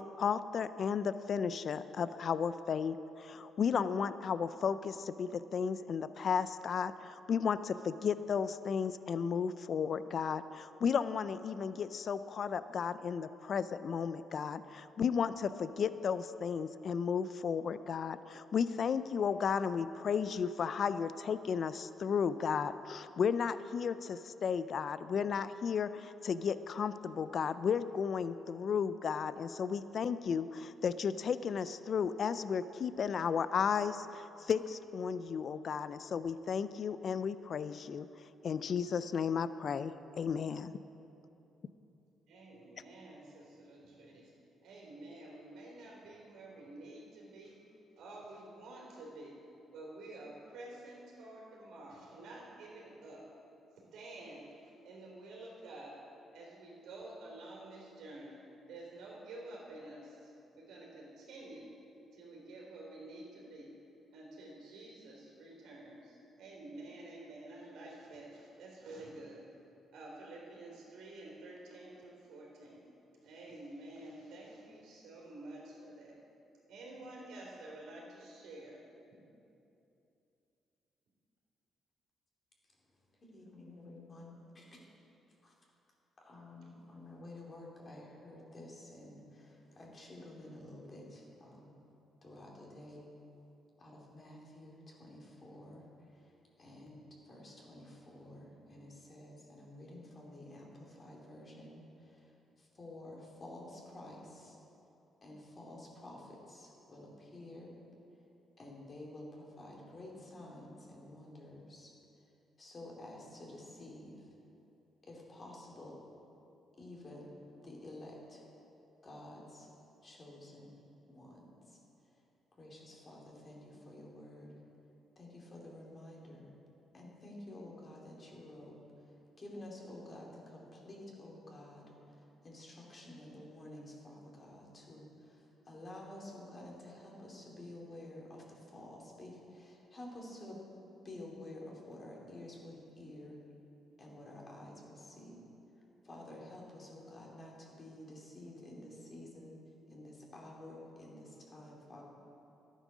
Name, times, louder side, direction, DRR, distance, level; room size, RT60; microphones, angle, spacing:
voice 1, 0.0-38.1 38.4-40.8, left 6 dB, 55° left, 14 dB, 0.4 m, -34 dB
voice 2, 42.3-44.3 44.6-47.6 48.0-49.4 49.7-53.2 53.7-56.0 56.3-58.4 58.7-61.7 62.1-63.7 64.1-69.4 69.9-72.8 73.2-76.2 76.7-78.8, right 2 dB, 80° right, -3 dB, 3.5 m, -50 dB
voice 3, 83.2-84.9 85.4-85.5 86.2-91.7 92.2-93.1 93.8-104.6 105.2-107.7 108.6-111.9 112.6-114.3 115.0-116.0 116.8-117.4 117.6-118.5 119.0-119.7 120.0-120.8 121.1-122.2 122.5-124.6 125.2-126.5 126.9-140.6 141.0-143.4 144.0-145.4 146.0-149.6 149.9-152.0, left 1 dB, 35° left, -2 dB, 2.9 m, -51 dB
12.5 x 9.2 x 6.2 m, 2.9 s
cardioid pair, 90°, 0 cm